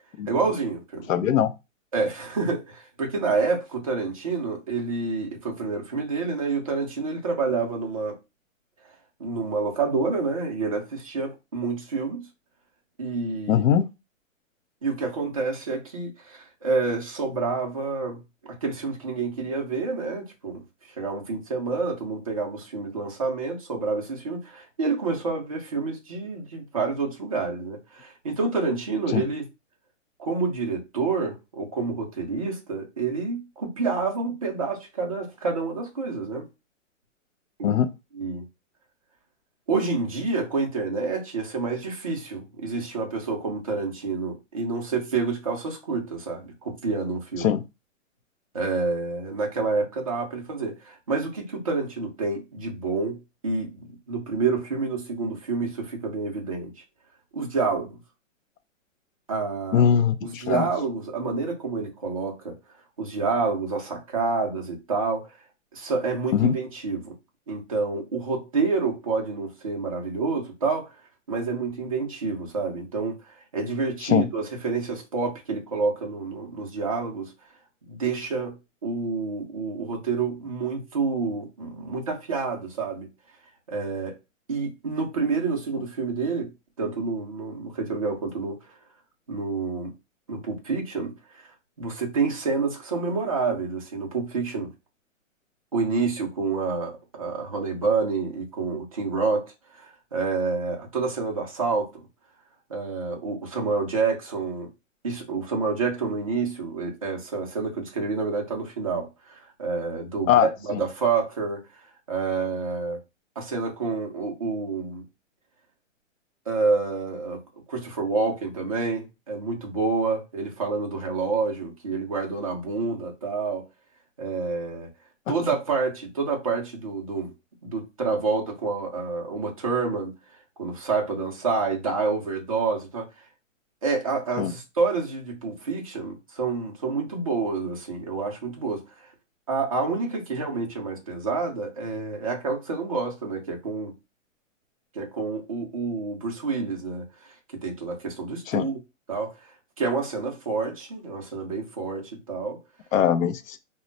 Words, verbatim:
É igualzinho. Sabia não. É. Porque na época o Tarantino, ele foi o primeiro filme dele, né, e o Tarantino ele trabalhava numa numa locadora, né, e ele assistia muitos filmes, e Uhum. e o que acontece é que, eh, sobrava aqueles filmes que ninguém queria ver, né, tipo, chegava um fim de semana, todo mundo pegava os filmes de lançamento, sobrava esses filmes, e ele começou a ver filmes de de vários outros lugares, né. Então o Tarantino, Sim. ele, como diretor ou como roteirista, ele copiava um pedaço de cada cada uma das coisas, né. Uhum. E hoje em dia, com a internet, ia ser mais difícil existir uma pessoa como Tarantino e não ser pego de calças curtas, sabe, copiando um filme. Sim. Eh, naquela época dava pra ele fazer. Mas o que que o Tarantino tem de bom, e no primeiro filme e no segundo filme isso fica bem evidente? Os diálogos. Ah, Hum, os diferente. diálogos, a maneira como ele coloca os diálogos, as sacadas e tal, sã é muito Uhum. inventivo. Então, o roteiro pode não ser maravilhoso, tal, mas é muito inventivo, sabe. Então, é Sim. divertido, as referências pop que ele coloca no no nos diálogos, deixa o o o roteiro muito muito afiado, sabe. Eh, e no primeiro e no segundo filme dele, tanto no no no Rei de Aluguel quanto no no no Pulp Fiction, você tem cenas que são memoráveis, assim, no Pulp Fiction, o início com a a Honey Bunny e com o Tim Roth, eh, toda a cena do assalto, eh, o o Samuel Jackson, isso o Samuel Jackson no início, e essa cena que eu descrevi na verdade tá no final, eh, do Ah, Bad sim. Motherfucker, eh, a cena com o o hã, Christopher Walken também, é muito boa, ele falando do relógio que ele guardou na bunda, tal. Eh, toda a parte toda a parte do do do Travolta com a a Uma Thurman, quando sai pra dançar e dá overdose e tal. É, a as Sim. histórias de de Pulp Fiction são são muito boas, assim, eu acho muito boas. A a única que realmente é mais pesada é é aquela que você não gosta, né, que é com que é com o o Bruce Willis, né, que tem toda a questão do Sim. estupro, tal, que é uma cena forte, é uma cena bem forte e tal. Ah, bem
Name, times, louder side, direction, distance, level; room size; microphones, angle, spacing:
voice 1, 0.3-1.1 1.9-8.2 9.2-12.3 13.0-13.6 14.8-18.2 18.6-20.6 21.0-29.4 30.2-36.5 37.6-37.8 38.1-38.4 39.7-47.6 48.5-53.7 54.1-56.7 57.3-58.0 59.3-59.8 60.2-62.6 63.0-65.3 65.7-67.1 67.5-70.9 71.3-73.2 73.5-77.3 77.9-83.1 83.7-84.2 84.5-86.5 86.8-88.6 89.3-89.9 90.3-91.5 91.8-94.7 95.7-102.0 102.7-104.7 105.0-111.6 112.1-113.0 113.4-115.0 116.5-117.4 117.7-123.7 124.2-124.9 125.3-127.3 127.6-130.2 130.6-133.1 133.8-139.1 139.5-143.9 144.9-148.8 149.1-149.3 149.8-152.6, right 4 dB, 30° right, 0.5 m, -28 dB
voice 2, 1.1-1.5 13.5-13.9 29.1-29.2 37.6-37.9 47.4-47.6 59.7-60.7 66.3-66.5 74.0-74.3 110.3-110.8 125.3-125.4 134.4-134.5 148.5-148.7 152.9-153.6, left 9 dB, 85° left, 0.6 m, -21 dB
2.2 x 2.1 x 3.7 m
hypercardioid pair, 175°, 39 cm